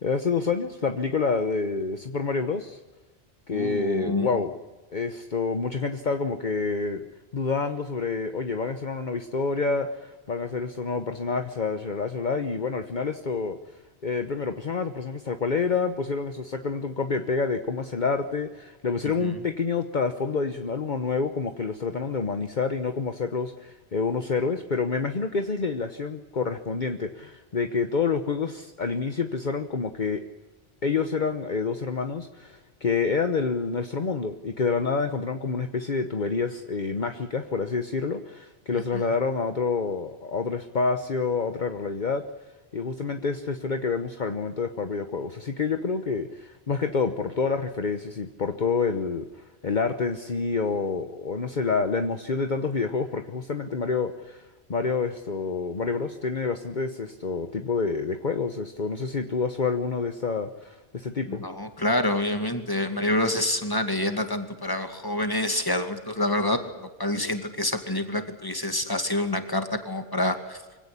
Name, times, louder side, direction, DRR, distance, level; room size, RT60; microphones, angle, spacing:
voice 1, 0.0-2.8 3.5-4.5 4.9-7.1 7.3-13.6 14.0-30.2 30.8-42.2 42.7-61.4, left 4 dB, 50° left, 7 dB, 1.2 m, -28 dB
voice 2, 3.5-4.3 19.2-19.4 38.7-38.8 61.3-66.6 67.0-70.6, left 1 dB, 20° left, 7 dB, 2.3 m, -27 dB
25.0 x 17.0 x 10.0 m, 1.2 s
omnidirectional pair, 1.1 m